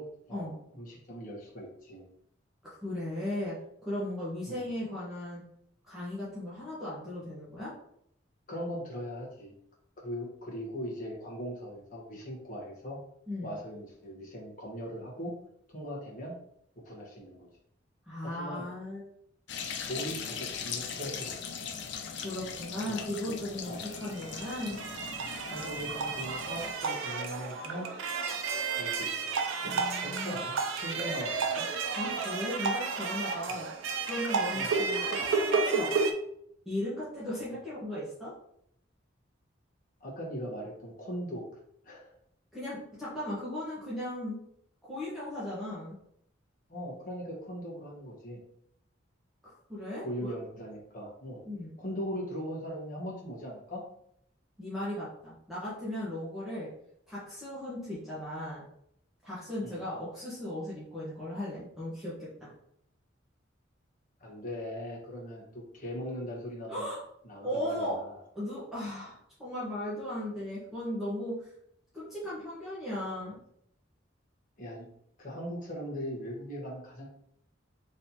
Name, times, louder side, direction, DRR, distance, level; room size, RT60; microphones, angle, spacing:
voice 1, 0.0-2.1 4.5-4.6 8.5-9.6 10.0-13.0 13.4-15.3 15.7-16.3 16.8-17.5 18.2-18.7 19.8-21.4 22.9-23.1 23.6-23.8 25.5-27.9 28.8-29.3 29.6-31.6 34.5-34.7 40.0-41.4 41.8-42.1 46.7-48.4 50.0-51.4 51.8-53.8 59.6-59.8 64.2-66.9 67.2-68.2 74.6-74.9 75.2-77.0, equal, 45° left, -3 dB, 1.2 m, -40 dB
voice 2, 2.6-3.5 3.8-5.4 5.8-7.7 13.3-13.6 18.1-19.1 22.2-24.8 29.7-30.4 31.9-33.7 34.1-35.9 36.6-38.3 42.5-44.4 44.8-46.0 49.4-50.3 51.4-51.7 54.6-56.7 57.1-58.6 59.2-62.5 66.7-67.0 67.4-68.0 68.3-71.5 71.9-73.3, left 1 dB, ahead, -10 dB, 1.2 m, -37 dB
sound 1, 19.5-26.7, left 6 dB, 60° left, 0.4 m, -40 dB
sound 2, 23.8-36.1, right 4 dB, 85° right, 0.5 m, -32 dB
4.0 x 3.2 x 2.8 m, 0.71 s
head